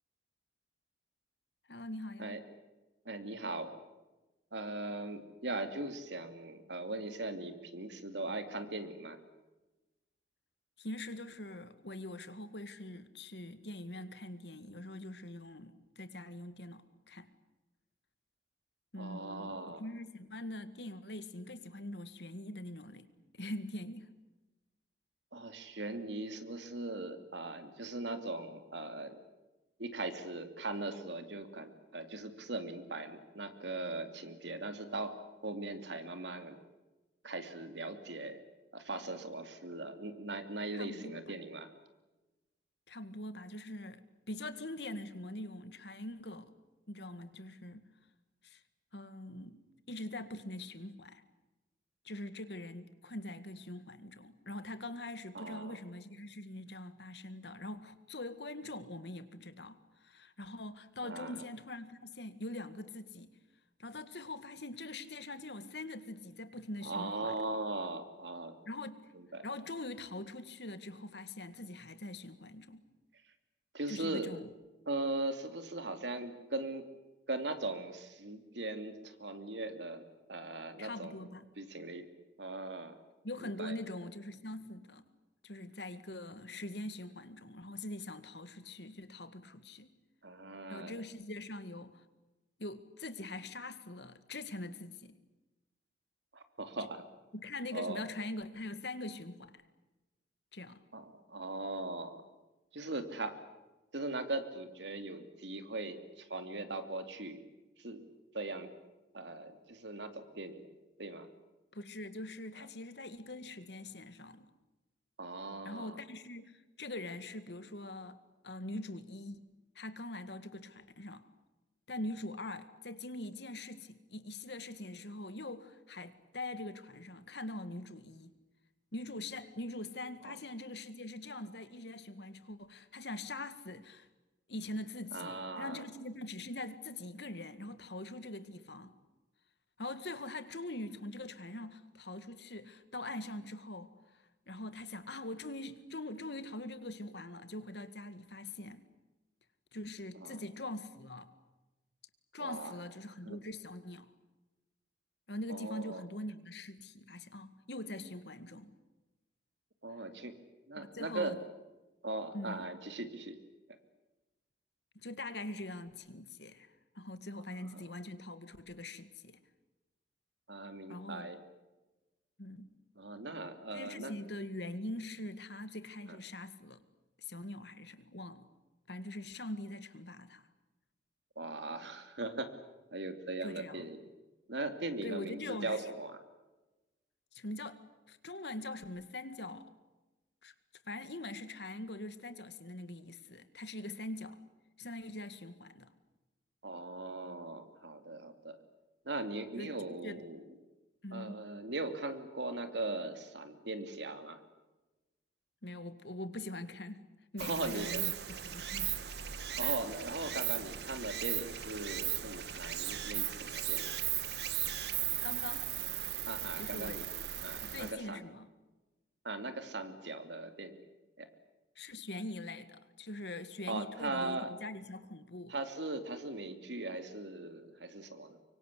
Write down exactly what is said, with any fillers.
Hello，你好呀。哎哎，你好，呃呀，就想呃问一下，你平时都爱看电影吗？平时就是我有时候会是去电影院看电影，有时候就是用在家里用电脑看。嗯，我平时哦喜欢的电影类型更喜欢那种悬疑的那种类电影。哦，悬疑是不是啊、就是那种呃，一开始看的时候就感呃就是不是很明白那个情节，但是到后面才慢慢开始了解呃发生什么事了，嗯那那一差类型的不多吧，电影吗？差不多吧，就是比较经典的什么那种 triangle，你知道吗？就是嗯，一直在不停的循环，就是这个人困在一个循环中，然后他刚开始不知道为什么这件事情是这样发生的，然后作为观众我们也不知道，然后到中啊间突然发现有两个自己，然后到最后发现这个世界上竟有三个自己在不停的循环，哦哦，然后明白。然后终于逃出去了之后，发现自己还在循环中，就是一个这就是种呃，是不是好像跟跟那种时间穿越的呃那种差不多吧。剧情里啊，有很多那明白种就是相似的，就是在一个时间循环中，然后自己想逃出去，却逃不出去。然后这个啊世界上有有自己还杀死了之前的自己。我看那个什么叫哦传言梗，它有三个循环，这样。哦哦，就是他就是那个主角有机会穿越到过去，是这样呃，就是那种电影对吗？不是，就是它啊其实在一根时间线上的。然后，但哦是这个人是，比如说，呃，女主一，她刚来到这个船上，但女主二在经历一件事情、一一系列事情之后，又还待在这个船上，看到了女主一。女主三，女主三发现这个世界是这样子在一直在循环之后，她想杀死以前的自己，让这个世啊界上只剩下自己一个人，然后逃出这个地方。然后最后他终于从这个船上逃出去，到岸上之后，然后他想啊，我终于终终于逃出这个循环了，就回到家里发现，就是自己啊撞死了，撞死了哇就是很多只小鸟，然后那个地方就很哦多鸟的尸体，发现啊又在循环中，哦去那然后最后那个哦啊继嗯续继续就大概是这样的情节，然后最后发现自己完全逃不出这个世界，啊明然后白嗯。啊那这件呃那事情的原因是他最开始啊杀死了小鸟还是什么，忘了，反正就是上帝在惩罚他，哇还有这样的电就这样。影，那电影对，的我觉得这名字叫什种是么啊？什么叫中文叫什么三角，反正英文是 triangle，就是三角形的那个意思，它是一个三角，相当于一直在循环的。哦好的好的，那你你有我就觉得，嗯，呃你有看过那个闪电侠吗？没有，我我我不喜欢看美哦你国的影视剧。哦然后刚刚你看的电影是是哪一类型的电影？刚刚啊啊，就是我刚刚你啊那最个三近是吗？啊那个三角的电影，是悬疑类的，就是悬疑哦，推理，有点家它里小恐怖。它是它是美剧还是还是什么呢？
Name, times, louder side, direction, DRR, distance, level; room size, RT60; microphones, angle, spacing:
voice 1, 1.7-2.4 10.8-17.3 18.9-23.1 23.4-24.1 40.7-41.3 42.9-44.0 44.3-46.5 46.9-47.9 48.4-48.6 48.9-49.6 49.9-51.2 52.0-63.3 63.8-67.3 68.7-69.1 69.4-72.8 73.9-74.5 80.8-81.5 83.2-85.0 85.4-89.9 90.7-92.0 92.6-95.2 97.3-99.6 100.5-100.8 111.7-114.5 115.6-118.2 118.4-119.5 119.8-121.3 121.9-128.3 128.9-134.1 134.5-138.9 139.8-143.9 144.5-148.9 149.7-151.3 152.3-154.1 155.3-158.7 160.8-161.4 162.3-162.7 165.0-166.7 167.0-169.4 170.9-171.3 172.4-172.7 173.7-176.8 177.2-178.5 178.9-180.4 183.4-183.9 185.0-185.8 187.3-187.8 188.1-189.7 190.4-190.5 190.9-194.4 194.8-195.9 199.6-199.7 200.0-200.2 201.0-201.4 205.6-207.0 207.3-208.1 208.5-209.0 209.6-209.8 215.2-215.8 216.6-217.0 217.6-218.5 221.8-225.6, left 2 dB, 70° left, 12 dB, 1.9 m, -43 dB
voice 2, 3.0-3.7 4.5-9.2 19.0-19.8 25.3-29.2 29.8-36.6 37.2-38.4 38.7-41.7 55.3-55.8 61.0-61.4 66.8-68.5 69.1-69.4 73.7-74.3 74.9-76.9 77.3-80.0 80.3-81.3 81.6-82.1 82.4-82.9 83.4-83.8 90.2-91.0 96.3-97.0 97.7-98.0 100.9-102.2 102.7-103.3 103.9-107.4 107.8-108.0 108.3-108.7 109.1-110.7 111.0-111.3 115.2-116.0 130.2-130.4 135.1-135.8 150.2-150.4 152.4-152.7 153.2-153.4 155.5-156.0 159.8-160.3 160.7-161.4 162.0-163.4 170.5-171.4 173.0-174.1 176.1-176.2 181.4-182.5 182.9-184.0 184.5-186.2 196.6-198.6 199.0-200.4 201.1-204.4 207.4-208.0 208.3-208.4 209.6-213.9 216.3-217.1 217.4-218.2 219.2-220.8 221.2-221.3 223.7-224.5 225.5-228.4, right 2 dB, 85° right, 9 dB, 2.8 m, -39 dB
Stream, 207.4-217.9, right 12 dB, 65° right, 1.2 m, -36 dB
24.5 x 24.5 x 8.4 m, 1.1 s
head